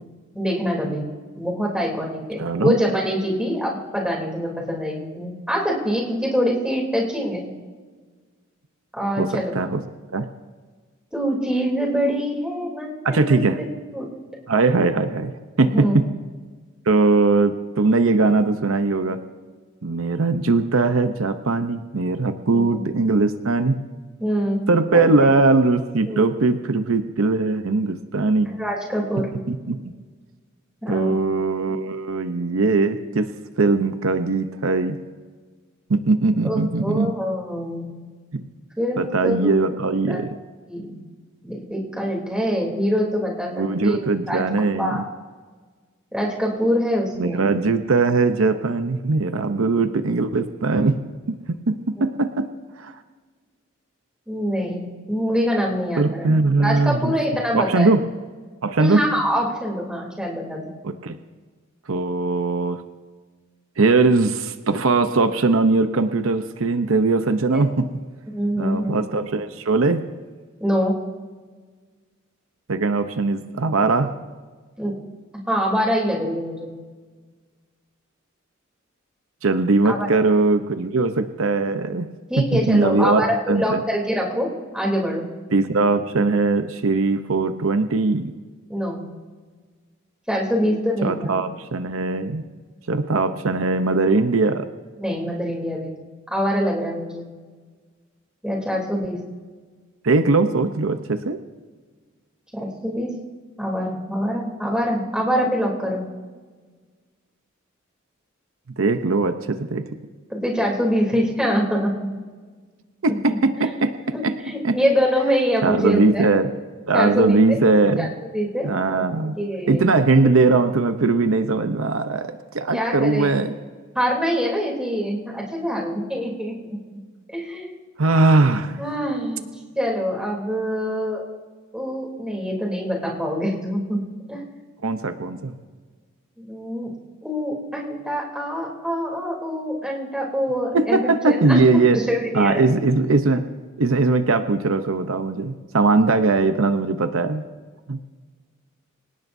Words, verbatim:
देखना कभी, बहुत आइकॉनिक है। हाँ वो ना। जमाने की थी, अब पता नहीं तुम्हें पसंद आएगी कि नहीं, आ सकती है क्योंकि थोड़ी सी टचिंग है। और हो चलो। सकता है, हो सकता है। तू चीज बड़ी है अच्छा ठीक है। मंजूर। हाय हाय हाय हाय। हम्म। तो तुमने ये गाना तो सुना ही होगा। मेरा जूता है जापानी, मेरा बूट इंग्लिस्तानी, हम्म। सर पे सर पे लाल रूस की टोपी, फिर भी दिल है हिंदुस्तानी। राज कपूर। हाँ। तो ये किस फिल्म का गीत है? ओहो, फिर तो बताइए बताइए। काफी डिफिकल्ट है। हीरो तो बता बूझो सकती हूँ, तो जाने। राजकुमार। राज कपूर है उसमें। मेरा जूता है जापानी, मेरा बूट इंग्लिस्तानी। नहीं, मूवी का नाम नहीं आता है। राज कपूर है इतना पता ऑप्शन है। दो, ऑप्शन हम्म, दो। हाँ हाँ, ऑप्शन दो, हाँ शायद बता दूं। ओके, तो here is the first option on your computer screen, देवी और सज्जनों। First option is Sholay. No. Second option is आवारा। हाँ, बारह ही लग रही है मुझे। जल्दी मत आवारा। करो, कुछ भी हो सकता है। ठीक है चलो, अभी और आवारा को ऑप्शन लॉक है। करके रखो। आगे बढ़ो। तीसरा ऑप्शन है श्री फोर ट्वेंटी। नो, चार सौ बीस तो नहीं था। चौथा ऑप्शन है चौथा ऑप्शन है मदर इंडिया। नहीं, मदर इंडिया भी नहीं, आवारा लग रहा है मुझे, या चार सौ बीस। देख लो, सोच लो अच्छे से। चार सौ बीस। आवारा आवारा आवारा आवारा पे लॉक करो। देख लो अच्छे से, देख तो फिर चार सौ बीस है क्या? लो। ये दोनों में ही है चार सौ मुझे बीस है। चार चार सौ सौ बीस है। बीस है। चार सौ बीस है। हाँ। ये इतना हिंट दे रहा हूं तुम्हें, फिर भी नहीं समझ में आ रहा है, क्या क्या करूं करे, मैं? हारना ही है ना, इसलिए अच्छे से हारूंगी। हाँ। हाँ, चलो अब। ओ नहीं, ये तो नहीं बता पाओगे तुम। कौन सा कौन सा? ऊ अंटा आ आ आ, ऊ अंटा ओ, ऐसे कुछ है ना। ये ये मुझे भी नहीं हाँ, आया। इस इस इसमें इस, इसमें क्या पूछ रहे हो, सो बताओ मुझे। समानता क्या है, इतना तो मुझे पता है।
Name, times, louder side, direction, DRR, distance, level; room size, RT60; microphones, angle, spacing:
voice 1, 0.3-1.0 1.4-7.5 8.9-9.5 11.1-13.4 13.9-14.1 15.7-15.9 22.5-22.8 24.2-25.3 26.1-26.2 28.4-29.3 30.8-31.2 36.4-37.9 38.8-39.5 40.1-40.2 40.6-41.0 41.4-44.0 44.3-44.4 44.8-45.1 46.1-47.5 54.3-56.3 56.6-57.9 58.8-60.7 67.5-67.6 68.3-68.9 70.6-70.9 74.8-74.9 75.5-76.7 79.9-80.1 82.3-85.3 88.7-89.0 90.3-91.4 95.0-95.9 96.3-97.3 98.4-99.2 102.5-103.1 103.6-106.0 110.3-112.1 113.6-113.7 114.1-116.2 116.9-117.6 118.0-119.0 119.4-119.9 120.2-120.3 122.7-123.3 123.9-126.8 127.3-127.7 128.8-129.5 129.7-131.2 131.7-134.0 134.3-134.4 136.4-136.9 137.2-141.6 141.9-142.6, equal, 5° right, -2 dB, 3.2 m, -24 dB
voice 2, 2.4-2.8 9.2-9.3 9.5-9.8 10.1-10.3 13.0-13.6 14.5-15.3 15.6-16.0 16.9-19.2 19.8-23.7 24.7-28.5 29.5-29.9 30.9-33.3 33.6-35.0 35.9-37.1 38.3-38.4 39.0-40.3 43.6-45.0 47.2-51.0 51.3-52.5 52.8-53.0 56.0-57.1 57.5-58.0 58.6-59.0 60.8-61.2 61.9-62.8 63.8-67.9 68.6-70.0 72.7-74.1 79.4-82.1 82.5-83.8 85.5-88.3 91.0-92.5 92.9-94.7 100.0-101.4 108.8-109.8 113.0-113.9 114.2-114.3 114.6-114.8 115.6-116.5 116.9-118.1 118.6-119.4 119.7-123.5 128.0-128.8 134.8-135.5 140.7-142.0 142.3-143.4 143.8-147.4 147.9-148.0, right 3 dB, 75° right, 9 dB, 0.8 m, -20 dB
26.0 x 17.5 x 2.7 m, 1.4 s
head